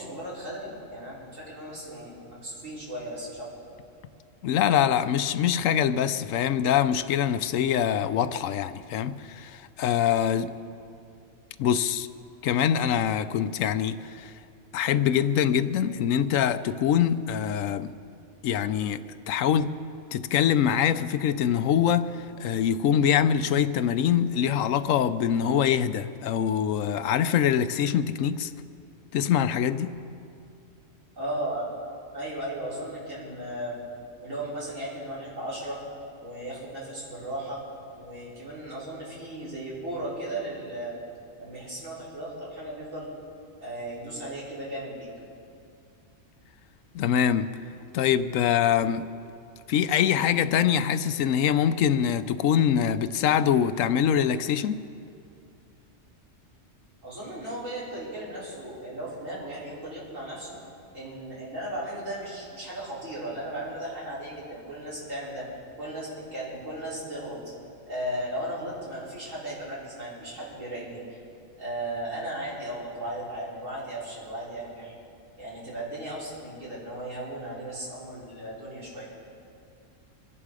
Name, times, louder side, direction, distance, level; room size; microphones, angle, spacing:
voice 1, 0.0-3.5 10.5-10.7 31.2-31.7 32.1-33.8 34.2-35.8 36.2-37.6 37.9-40.9 41.4-43.1 43.6-45.1 57.0-60.6 60.9-65.5 65.8-67.4 67.9-71.2 71.6-74.9 75.4-79.1, right 1 dB, 75° right, 5.4 m, -36 dB
voice 2, 4.4-10.5 11.6-12.1 12.4-14.3 14.7-17.9 18.4-19.0 19.3-19.7 20.1-28.5 29.1-29.9 46.9-47.5 47.9-49.1 49.7-54.8, left 9 dB, 80° left, 1.0 m, -24 dB
25.0 x 10.5 x 4.8 m
omnidirectional pair, 1.4 m